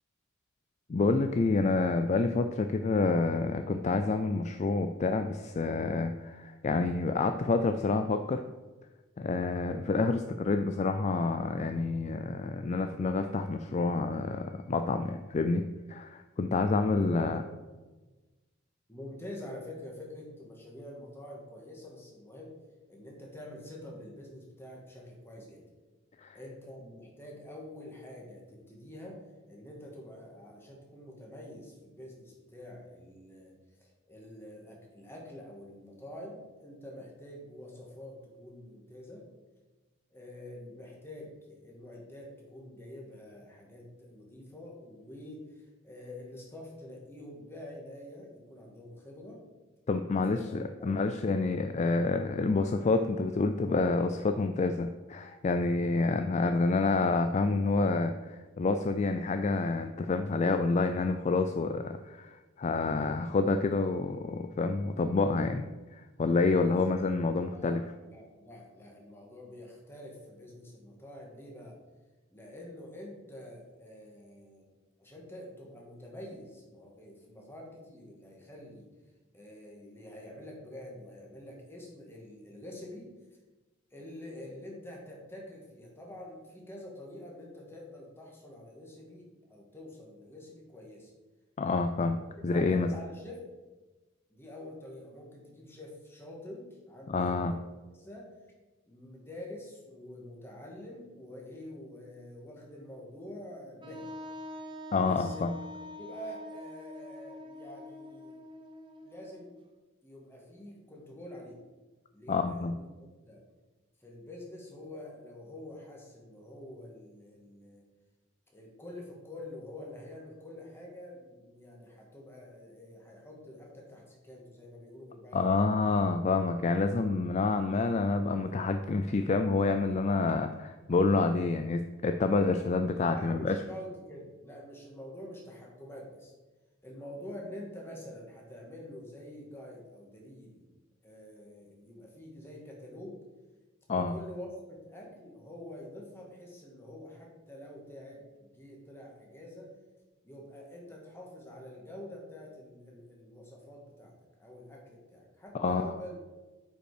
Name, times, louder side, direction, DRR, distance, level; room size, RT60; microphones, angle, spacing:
voice 1, 0.9-8.4 9.2-15.6 15.9-17.4 26.2-26.4 49.9-65.7 65.9-67.8 91.6-92.2 92.4-92.9 97.1-97.5 104.9-105.5 112.3-112.7 125.3-133.6 143.9-144.1 155.6-155.9, left 3 dB, 35° left, 8 dB, 0.3 m, -28 dB
voice 2, 16.8-17.4 18.9-22.6 22.9-25.6 26.3-39.3 40.1-49.4 50.2-50.4 50.8-50.9 66.6-66.8 67.3-67.8 68.0-71.8 72.3-74.7 75.0-78.9 79.3-83.1 83.9-91.1 92.4-93.5 94.3-97.6 97.9-98.3 98.9-104.1 105.0-105.5 106.0-108.4 109.0-109.6 110.0-111.6 112.1-113.4 114.0-117.8 118.5-125.8 133.1-136.3 136.8-140.6 141.0-143.2 143.9-149.7 150.2-156.2, left 1 dB, 10° left, -2 dB, 1.8 m, -47 dB
Wind instrument woodwind instrument, 103.8-109.6, left 1 dB, 25° right, 0.9 m, -45 dB
8.8 x 5.2 x 5.0 m, 1.2 s
head